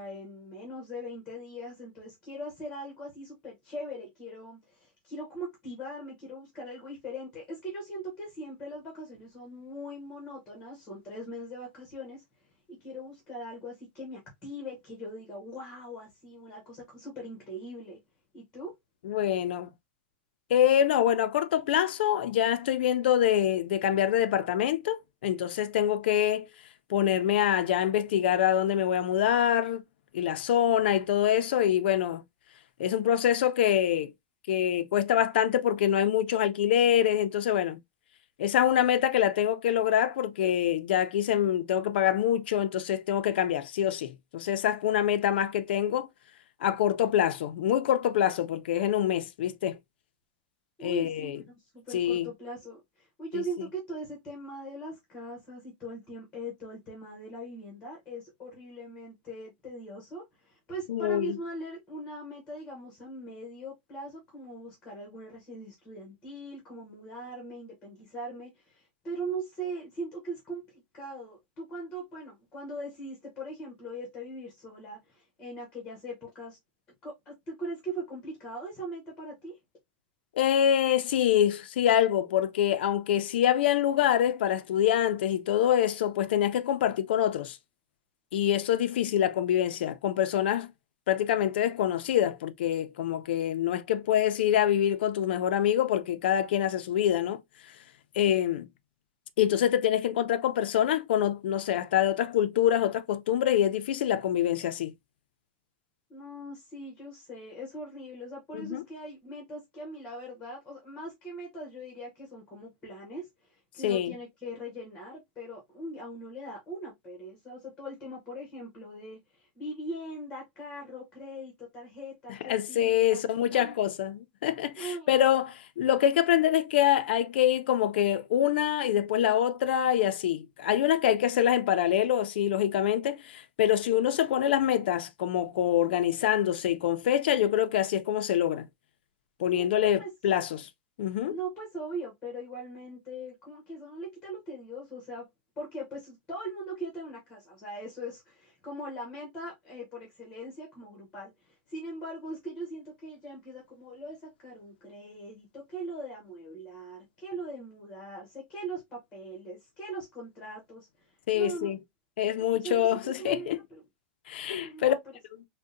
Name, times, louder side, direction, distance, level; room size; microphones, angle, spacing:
voice 1, 0.0-12.2 12.7-18.0 18.3-18.7 50.8-76.6 77.0-79.6 106.1-123.2 123.5-123.8 124.8-125.2 139.5-140.1 141.2-145.2 145.6-161.7 162.5-163.8 164.6-165.0, right 1 dB, 15° left, 1.0 m, -40 dB
voice 2, 19.0-19.7 20.5-26.5 26.9-29.8 30.1-32.2 32.8-34.1 34.5-37.8 38.4-46.1 46.6-49.8 50.8-51.4 51.9-52.3 53.3-53.4 60.9-61.4 80.4-87.6 88.3-90.7 91.1-97.4 98.2-98.7 99.4-104.9 108.5-108.8 113.8-114.1 122.4-138.7 139.4-140.7 141.0-141.4 161.3-161.8 162.2-163.6 164.3-164.9, left 10 dB, 85° left, 0.4 m, -25 dB
3.6 x 2.1 x 2.5 m
supercardioid pair, 175°, 6 cm